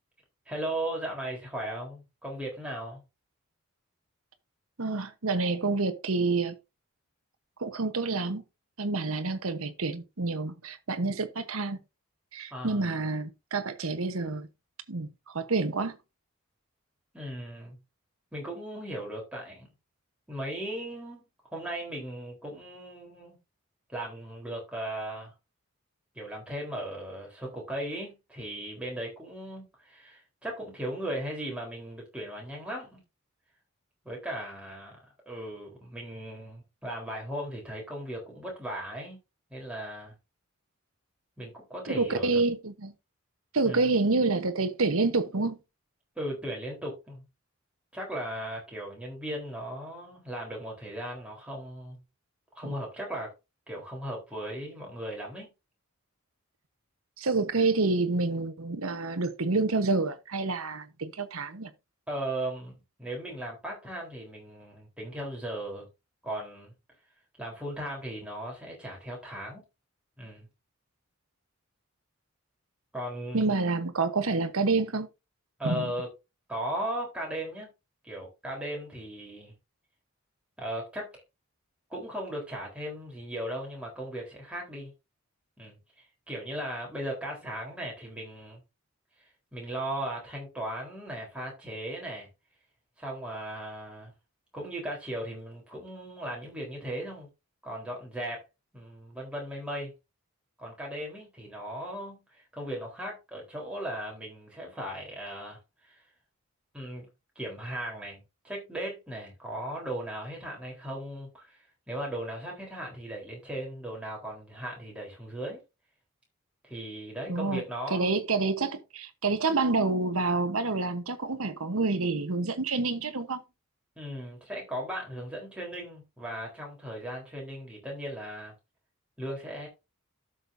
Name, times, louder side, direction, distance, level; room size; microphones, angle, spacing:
voice 1, 0.5-3.0 12.5-12.9 17.1-17.8 18.3-19.7 20.3-23.4 23.9-25.3 26.1-33.0 34.0-39.2 39.5-40.1 41.4-42.4 43.6-43.9 46.2-47.2 47.9-52.0 52.6-53.3 53.7-55.5 62.1-65.9 66.2-66.7 67.4-69.6 70.2-70.5 72.9-73.5 75.6-76.1 76.5-77.7 78.0-79.5 80.6-81.1 81.9-84.9 85.6-88.6 89.5-92.3 93.0-94.1 94.5-97.3 97.6-98.4 98.7-99.9 100.6-106.0 106.7-107.1 107.4-115.6 116.6-118.2 124.0-128.5 129.2-129.7, right 1 dB, 5° right, 3.8 m, -37 dB
voice 2, 4.8-6.5 7.6-8.4 8.8-11.8 12.3-14.5 14.9-16.0 41.9-42.9 43.5-45.6 52.6-52.7 57.2-61.7 73.3-75.1 75.6-75.9 117.3-117.6 117.9-123.4, right 3 dB, 80° right, 1.1 m, -28 dB
12.5 x 6.4 x 2.7 m
head